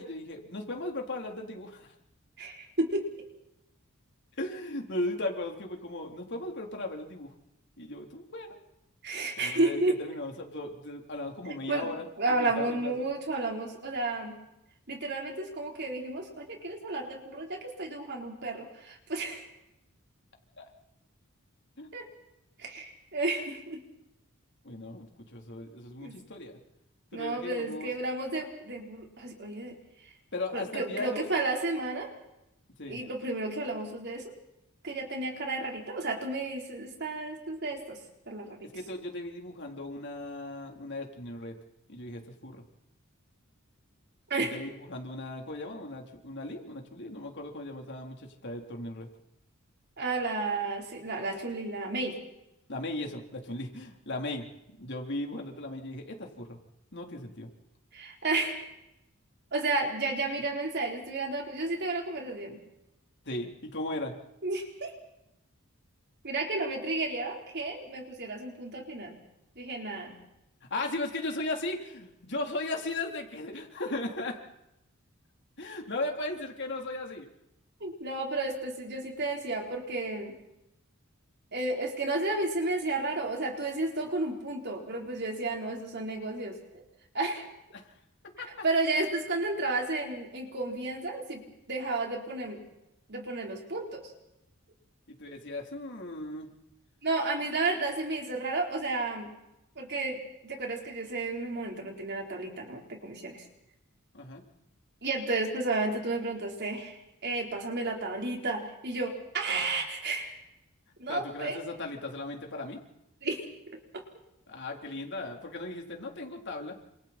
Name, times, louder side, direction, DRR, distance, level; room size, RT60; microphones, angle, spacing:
voice 1, 0.0-1.9 4.3-7.3 7.8-8.6 9.4-12.1 12.4-13.1 20.6-20.7 21.8-21.9 24.6-26.6 27.1-27.9 30.3-31.3 32.8-33.0 38.6-41.5 41.9-42.6 44.3-49.1 52.7-54.4 54.8-56.6 56.9-57.5 63.3-64.1 70.6-74.4 75.6-77.3 87.7-87.9 88.4-88.6 95.1-96.5 104.1-104.4 111.1-112.8 114.5-116.8, left 2 dB, 55° left, 2 dB, 3.8 m, -37 dB
voice 2, 2.4-3.1 9.0-10.0 11.4-11.9 12.2-14.3 14.9-19.5 21.9-22.1 22.6-23.8 26.0-26.1 27.1-29.7 30.5-32.1 32.9-34.3 34.8-38.0 38.3-38.7 44.3-44.5 50.0-52.2 57.9-58.7 59.5-62.6 64.4-64.9 66.2-69.2 69.6-70.2 77.8-80.3 81.5-86.8 87.1-87.5 88.6-91.4 91.7-92.6 93.1-94.0 97.0-99.3 99.8-103.4 105.0-110.3 111.0-111.6 113.2-114.0, right 2 dB, 50° right, 1 dB, 4.4 m, -32 dB
29.0 x 27.5 x 4.5 m, 0.87 s
head